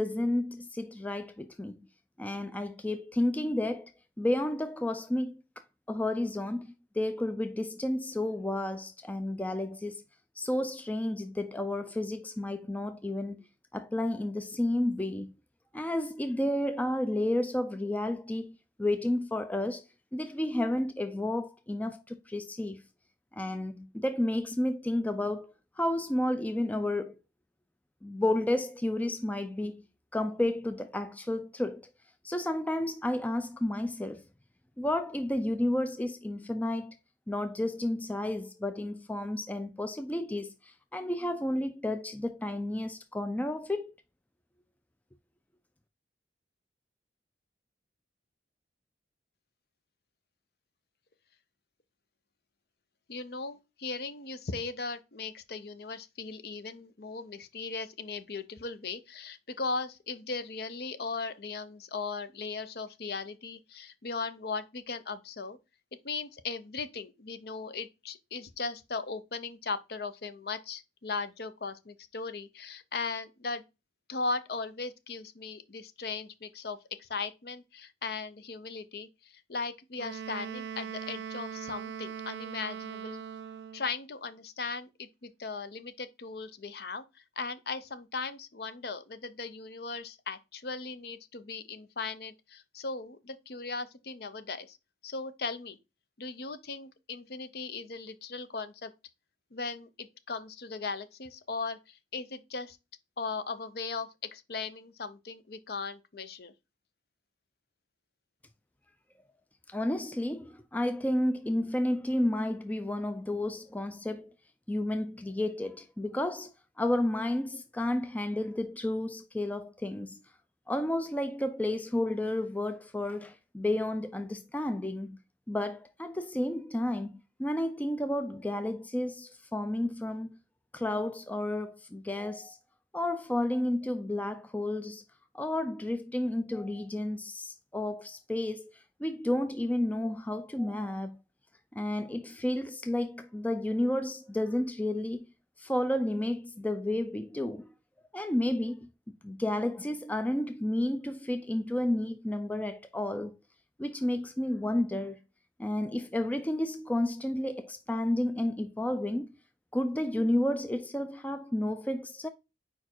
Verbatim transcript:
doesn't sit right with me. And I kept thinking that beyond the cosmic horizon, there could be distance so vast and galaxies so strange that our physics might not even apply in the same way. As if there are layers of reality waiting for us that we haven't evolved enough to perceive. And that makes me think about how small even our boldest theories might be compared to the actual truth. So sometimes I ask myself, what if the universe is infinite, not just in size, but in forms and possibilities, and we have only touched the tiniest corner of it? You know, hearing you say that makes the universe feel even more mysterious in a beautiful way because if there really are realms or layers of reality beyond what we can observe, it means everything we know it is just the opening chapter of a much larger cosmic story. And that thought always gives me this strange mix of excitement and humility, like we are standing at the edge of something unimaginable, trying to understand it with the limited tools we have. And I sometimes wonder whether the universe actually needs to be infinite so that curiosity never dies. So tell me, do you think infinity is a literal concept when it comes to the galaxies, or is it just uh, our way of explaining something we can't measure? Honestly, I think infinity might be one of those concepts human created because our minds can't handle the true scale of things, almost like a placeholder word for beyond understanding. But at the same time, when I think about galaxies forming from clouds or gas, or falling into black holes, or drifting into regions of space we don't even know how to map, and it feels like the universe doesn't really follow limits the way we do. And maybe galaxies aren't meant to fit into a neat number at all, which makes me wonder, and if everything is constantly expanding and evolving, could the universe itself have no fixed size?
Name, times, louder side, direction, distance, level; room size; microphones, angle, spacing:
voice 1, 0.0-1.8 2.2-3.9 4.2-5.4 5.9-10.0 10.4-13.5 13.7-15.3 15.7-19.8 20.1-22.8 23.3-25.5 25.8-27.2 28.0-29.8 30.1-31.9 32.2-34.2 34.8-36.9 37.3-43.9 109.7-114.3 114.7-120.2 120.7-125.2 125.5-130.4 130.7-132.6 132.9-135.0 135.3-141.2 141.7-145.2 145.6-147.7 148.1-148.9 149.2-153.3 153.8-155.2 155.6-159.3 159.7-162.3, left 1 dB, 10° left, 0.3 m, -31 dB
voice 2, 53.1-65.6 66.0-73.6 74.1-83.2 83.7-94.8 95.0-95.8 96.2-98.9 99.5-102.8 103.2-106.5, left 4 dB, 55° left, 0.6 m, -38 dB
Wind instrument woodwind instrument, 80.0-83.9, right 7 dB, 70° right, 0.4 m, -40 dB
4.8 x 4.4 x 4.4 m
head